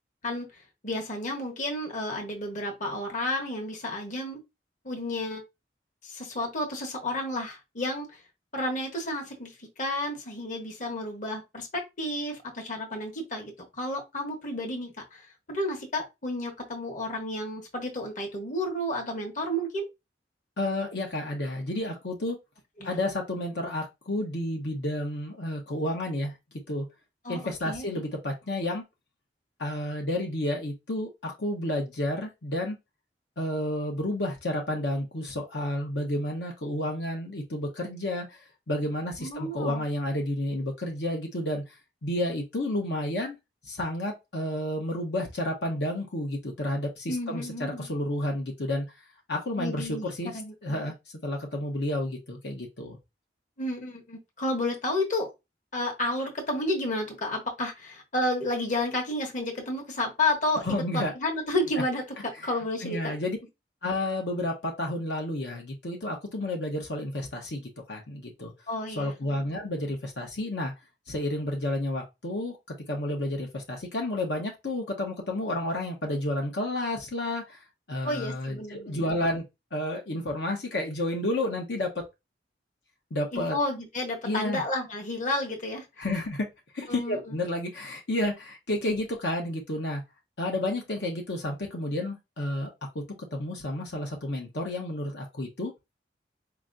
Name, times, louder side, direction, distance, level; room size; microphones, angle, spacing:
voice 1, 0.8-4.4 4.8-5.4 6.0-8.1 8.5-13.5 13.8-19.9 22.8-23.0 27.2-27.9 39.2-39.8 47.1-47.9 49.6-50.9 53.6-55.3 55.7-60.6 60.9-62.0 62.4-63.1 68.7-69.1 78.0-79.1 83.3-85.8 86.9-87.3, left 1 dB, 45° left, 1.1 m, -31 dB
voice 2, 20.6-22.4 22.8-26.3 26.7-26.9 27.3-28.8 29.6-32.8 33.4-41.7 42.0-43.4 43.7-48.8 49.3-50.3 50.6-50.9 51.2-53.0 60.6-61.1 62.4-62.5 62.8-63.4 63.8-68.5 69.0-70.7 71.1-72.6 72.9-77.6 77.9-79.4 79.7-82.0 83.1-83.6 84.2-84.6 86.0-86.5 86.7-90.0 90.4-93.0 93.3-95.7, left 1 dB, 75° left, 0.9 m, -31 dB
4.5 x 2.9 x 2.5 m
head